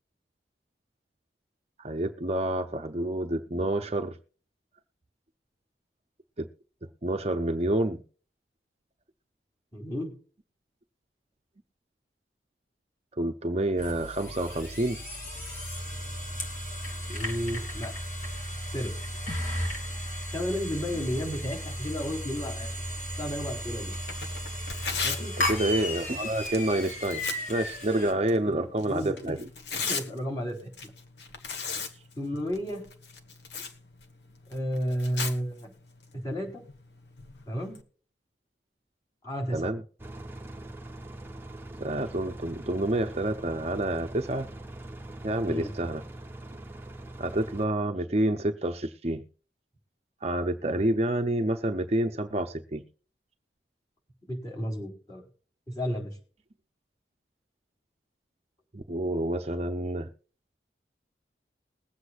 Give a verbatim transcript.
هيطلع في حدود اتناشر اتناشر مليون. مهم. تلتمية خمسة وخمسين. مم، لا صفر. تعمل ننزل باقي البيانات بتاعتها عشان كده قلت نقول على بتاع ده بعد كده دي. ماشي؟ كده ايه انا كأنه اينشتاين. ماشي نرجع ايه للارقام العادية بتاعتنا. الرقم عدد احنا ثمانمية آه... تلاتة تمام على تسعة. تمام. آه، تم- تمنمية في تلاتة على تسعة. يا عم دي مم. سهلة، هتطلع ميتين ستة وستين. آه بالتقريب يعني مثلا ميتين سبعة وستين. بت- مظبوط تمام. اسألنا يا باشا. نقول مثلا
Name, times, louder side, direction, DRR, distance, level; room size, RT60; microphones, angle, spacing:
voice 1, 1.8-4.2 6.4-6.5 7.0-8.0 13.2-15.0 25.2-27.2 27.5-29.5 39.5-39.8 41.8-44.5 45.2-46.0 47.2-49.2 50.2-52.8 58.7-60.1, right 1 dB, 35° right, 5 dB, 0.7 m, -28 dB
voice 2, 9.7-10.1 17.1-17.9 18.7-18.9 20.3-22.7 23.2-23.9 25.0-25.3 28.3-28.6 28.8-29.4 29.8-30.9 32.2-32.9 34.5-35.7 36.1-36.6 37.5-37.8 39.2-39.7 45.5-45.7 54.3-55.2 55.7-56.1, equal, 20° left, -2 dB, 4.0 m, -32 dB
sound 1, 13.8-28.1, left 1 dB, 45° left, 3.2 m, -35 dB
Tearing, 24.0-37.8, left 5 dB, 75° left, 1.5 m, -39 dB
sound 2, 40.0-47.6, right 1 dB, 15° right, 0.9 m, -42 dB
21.0 x 8.1 x 2.5 m, 0.41 s
head